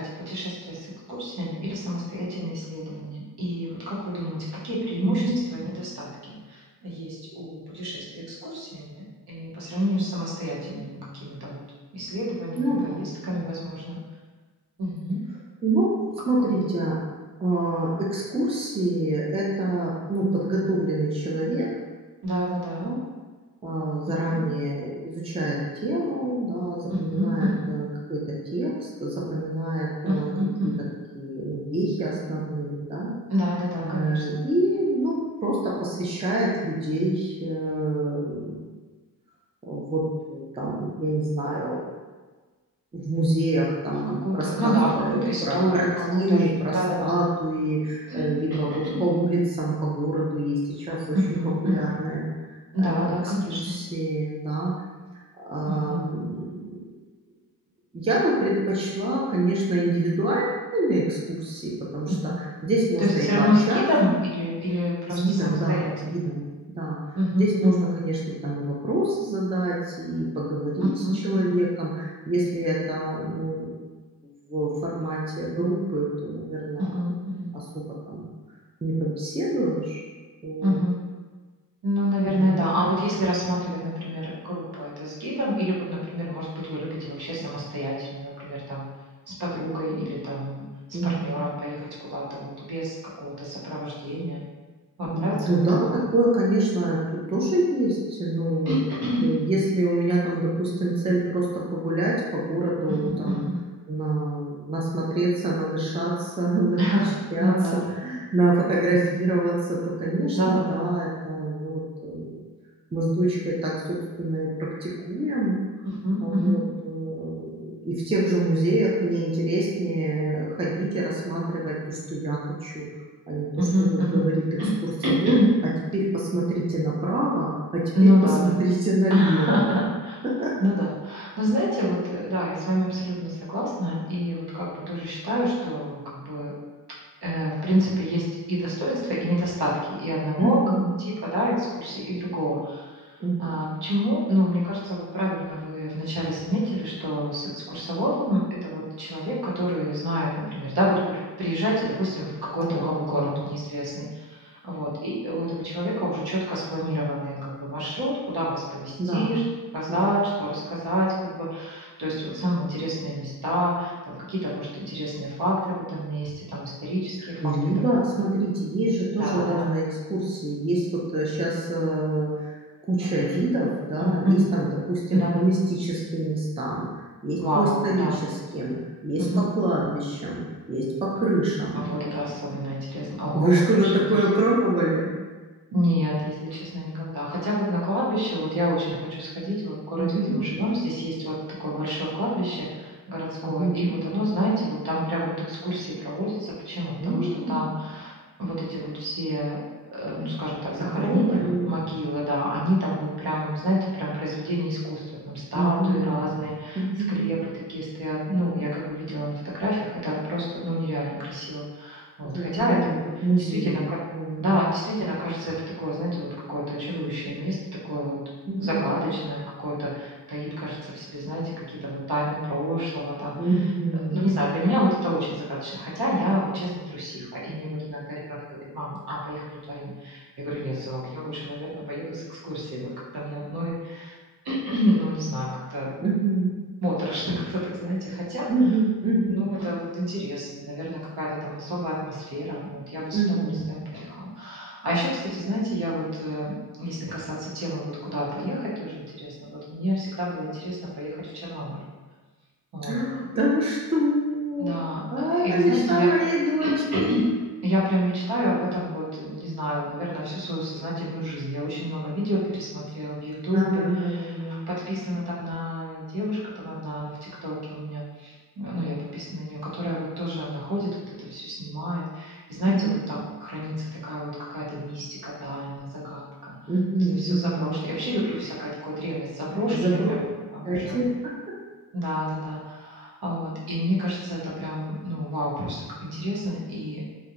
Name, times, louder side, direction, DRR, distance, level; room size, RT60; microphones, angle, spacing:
voice 1, 0.0-11.6 11.9-14.0 14.8-15.2 16.4-16.5 22.2-22.9 24.3-24.4 26.9-27.7 30.0-30.9 33.3-34.4 44.2-45.9 46.1-47.1 48.1-49.0 51.1-51.9 52.7-53.8 55.7-56.0 62.1-62.4 63.0-66.2 67.1-67.9 70.8-71.7 76.8-77.5 80.6-81.0 81.8-88.9 89.3-94.4 95.0-95.5 95.9-96.1 98.7-99.3 102.9-103.6 106.8-108.0 110.3-110.9 115.8-116.6 123.6-124.2 124.6-124.7 125.0-125.5 127.9-128.6 129.1-130.2 130.6-136.5 137.2-143.1 143.4-159.4 159.7-167.5 169.2-169.7 173.0-173.4 174.0-174.5 175.1-175.4 177.4-178.2 179.2-179.5 181.7-184.3 185.7-198.1 198.4-199.6 199.9-206.8 207.1-214.0 214.4-217.6 217.8-218.2 218.6-223.4 224.1-234.2 234.4-235.9 236.8-238.5 239.3-251.8 252.7-253.0 254.6-256.1 256.6-257.2 257.6-276.6 277.1-281.0 281.9-287.0, equal, 90° right, -6 dB, 0.8 m, -28 dB
voice 2, 5.0-5.4 12.6-13.2 15.6-17.0 17.4-21.7 22.8-23.0 23.6-30.3 30.6-30.7 31.1-33.1 33.8-38.6 39.7-41.8 42.9-45.1 45.4-51.4 51.6-52.3 52.8-54.7 55.4-56.9 57.9-62.3 62.6-63.8 65.1-66.5 66.8-67.0 67.4-73.7 74.5-76.8 77.5-78.2 78.8-80.0 80.4-80.8 82.3-82.6 90.9-91.4 95.0-98.8 99.2-103.4 103.9-106.8 107.3-112.4 112.9-115.6 116.2-122.9 123.3-124.4 124.8-125.3 125.9-129.5 130.2-130.5 140.4-140.9 143.2-143.5 152.7-152.9 153.2-153.4 159.0-159.4 159.9-160.1 167.4-172.5 172.9-176.9 177.2-178.8 179.0-180.4 180.7-181.9 183.3-185.1 190.0-190.4 193.4-193.9 197.0-197.6 201.0-201.8 205.5-206.4 206.8-207.3 212.2-213.0 213.2-213.8 214.1-214.7 218.5-218.9 223.4-224.2 236.0-236.5 238.5-239.4 243.1-243.8 252.8-254.8 255.1-256.7 257.0-257.3 263.5-264.7 272.7-273.0 276.7-278.2 279.7-280.1 280.6-281.3, right 2 dB, 15° right, -4 dB, 0.4 m, -26 dB
2.8 x 2.1 x 2.4 m, 1.3 s
wide cardioid pair, 170°, 38 cm